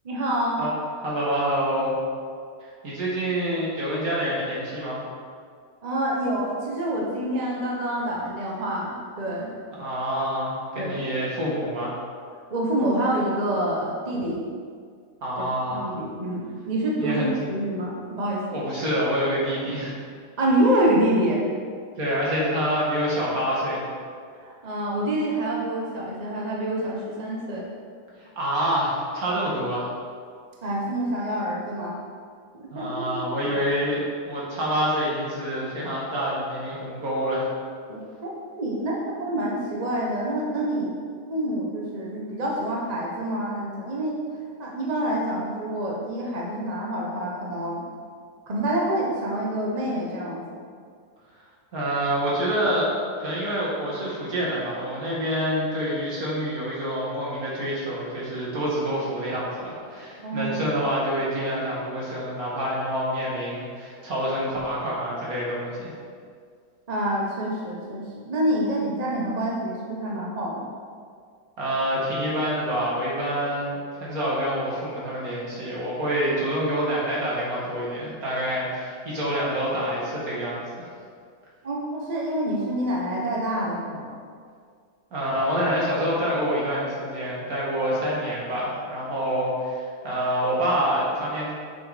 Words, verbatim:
你好，哈 Hello Hello，你最近有跟家里人联系吗？嗯，有，其实我今天刚刚打完电话，对，啊，跟对，你父母吗？我父母还有一个弟弟，对，弟啊，弟，嗯，你是独生也很，子女吗？不好意思，我不是，我有个弟弟，啊，你也有个弟弟，对，而且他比我小八岁。嗯，我弟弟还要比我小一些，还他比我小十三岁，啊，差这么多啊？哎，父母想要儿子嘛，啊，我以为我差八岁已经是非常大的年龄鸿沟了。你那那还蛮奇怪的，那那你父母就是就是比较喜欢孩子吗？还是怎么？因为那一般来讲，就是如果第一个孩子是男孩儿的话，可能可能大家会想要一个妹妹这样子。嗯，我觉得可能因为我是福建的嘛，我那边对于生育有一种莫名的追求，就是多子多福的样子吧。能生的话就会尽量想多生，哪怕要面临超生罚款啊之类的东西。啊，确实确实。那你跟你家庭的关系是不是还蛮好的？啊、挺一般的吧。我一般很少跟我父母他们联系，我会主动给我奶奶打电话多一点，大概一周两周打一次这个样子。哦，是因为你是你奶奶带大的是吗？啊、我奶奶小时候带过我一段时间，带过三年吧。然后，呃，我爸常年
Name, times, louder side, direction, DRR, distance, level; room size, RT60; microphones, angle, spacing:
voice 1, 0.0-0.6 5.8-9.5 10.8-11.0 12.5-14.4 15.7-18.5 20.4-21.4 24.3-27.7 30.6-32.0 32.5-33.5 37.9-38.0 38.6-40.9 41.3-44.2 44.6-47.8 48.5-50.6 60.2-60.7 66.9-70.7 81.6-84.1, right 1 dB, 30° right, -3 dB, 1.0 m, -27 dB
voice 2, 1.0-2.0 2.6-5.0 9.8-11.9 15.2-15.8 17.0-17.3 18.5-19.9 22.0-23.9 28.2-29.9 32.7-37.5 51.7-52.9 53.2-65.9 71.6-80.9 85.1-91.5, equal, 60° right, -6 dB, 2.3 m, -27 dB
7.0 x 6.0 x 5.0 m, 2.1 s
omnidirectional pair, 1.8 m